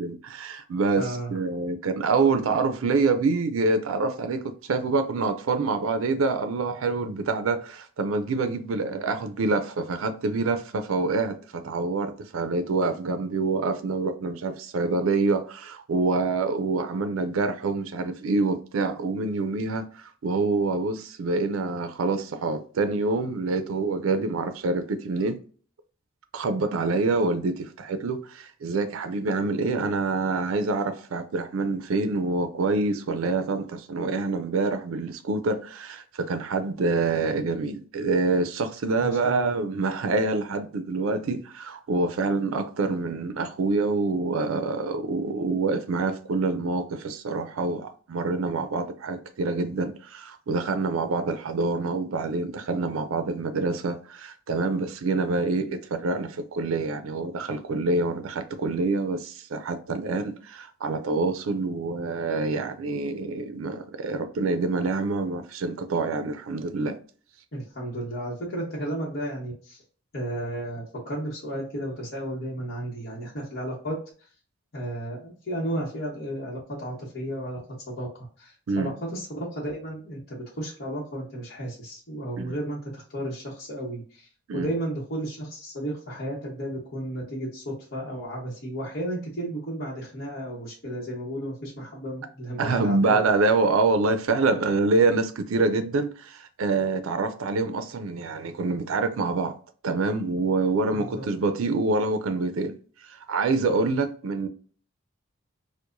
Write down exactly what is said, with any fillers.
بس آه. آه، كان أول تعارف ليا بيه، اتعرفت عليه كنت شايفه بقى، كنا أطفال مع بعض، إيه ده الله حلو البتاع ده، طب ما تجيب أجيب بل- آخد بيه لفة، فخدت بيه لفة فوقعت فتعورت، فلقيته واقف جنبي ووقفنا ورحنا مش عارف الصيدلية و... وعملنا الجرح ومش عارف إيه وبتاع، ومن يوميها وهو بص بقينا خلاص صحاب. تاني يوم لقيته هو جالي معرفش عارف بيتي منين، خبط عليا، والدتي فتحت له، ازيك يا حبيبي عامل ايه، انا عايز اعرف عبد الرحمن فين وهو كويس ولا ايه يا طنط عشان وقعنا امبارح بالسكوتر. فكان حد آه، جميل. آه، الشخص ده ما شاء الله. بقى معايا لحد دلوقتي، هو فعلا اكتر من اخويا و- آه، وواقف معايا في كل المواقف الصراحة، ومرينا مع بعض بحاجات كتيرة جدا، ودخلنا مع بعض الحضانة وبعدين دخلنا مع بعض المدرسة. تمام، بس جينا بقى ايه اتفرقنا في الكلية، يعني هو دخل كلية وانا دخلت كلية، بس حتى الآن على تواصل، ويعني ما- ربنا يديمها نعمة، ما فيش انقطاع يعني الحمد لله. الحمد لله. على فكرة انت كلامك ده يعني آه فكرني بسؤال كده وتساؤل دايما عندي. يعني احنا في العلاقات آه في انواع، في عل- علاقات عاطفية وعلاقات صداقة. مم. فعلاقات الصداقة دايما انت بتخش العلاقة وانت مش حاسس، او من غير ما انت تختار الشخص قوي. مم. ودايما دخول الشخص الصديق في حياتك ده بيكون نتيجة صدفة او عبثي، واحيانا كتير بيكون بعد خناقة او مشكلة، زي ما بيقولوا مفيش محبة الا من بعد بعد عداوة. عداوة، اه والله فعلا انا ليا ناس كتيرة جدا آه، اتعرفت عليهم اصلا، يعني كنا بنتعارك مع بعض تمام و... وانا ما كنتش بالظبط. بطيئه ولا هو كان بيطيقني. عايز اقول لك من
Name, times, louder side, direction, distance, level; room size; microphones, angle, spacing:
voice 1, 0.0-25.4 26.3-67.0 78.7-78.9 82.4-82.6 84.5-84.7 92.6-99.6 99.8-104.5, right 3 dB, 90° right, 0.4 m, -26 dB
voice 2, 1.0-1.3 39.0-39.5 67.5-69.8 70.1-74.0 74.7-77.6 77.9-78.1 78.4-93.3 100.9-101.2, right 1 dB, 50° left, 0.9 m, -33 dB
4.5 x 2.1 x 2.5 m
head